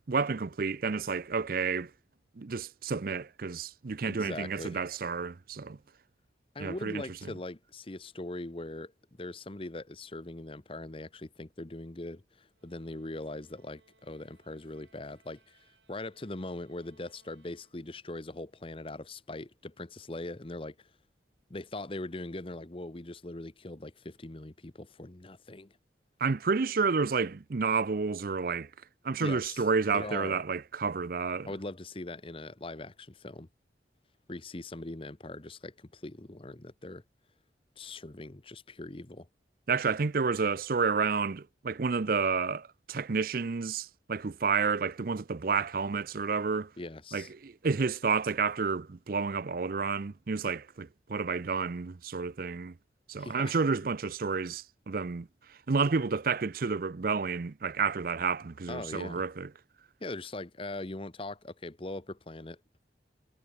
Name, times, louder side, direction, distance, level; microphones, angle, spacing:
voice 1, 0.0-1.9 2.4-5.8 6.6-7.0 26.2-28.7 29.0-31.5 39.7-46.7 47.1-52.8 53.1-59.5, right 5 dB, 50° right, 0.5 m, -30 dB
voice 2, 4.0-4.8 6.5-20.9 21.5-25.7 29.2-29.6 29.9-30.4 31.5-33.5 34.3-37.0 37.8-39.3 46.8-47.3 53.2-53.5 58.7-59.2 60.0-62.6, left 2 dB, 30° left, 0.9 m, -41 dB
sound 1, 12.5-18.2, right 3 dB, 80° right, 6.7 m, -68 dB
head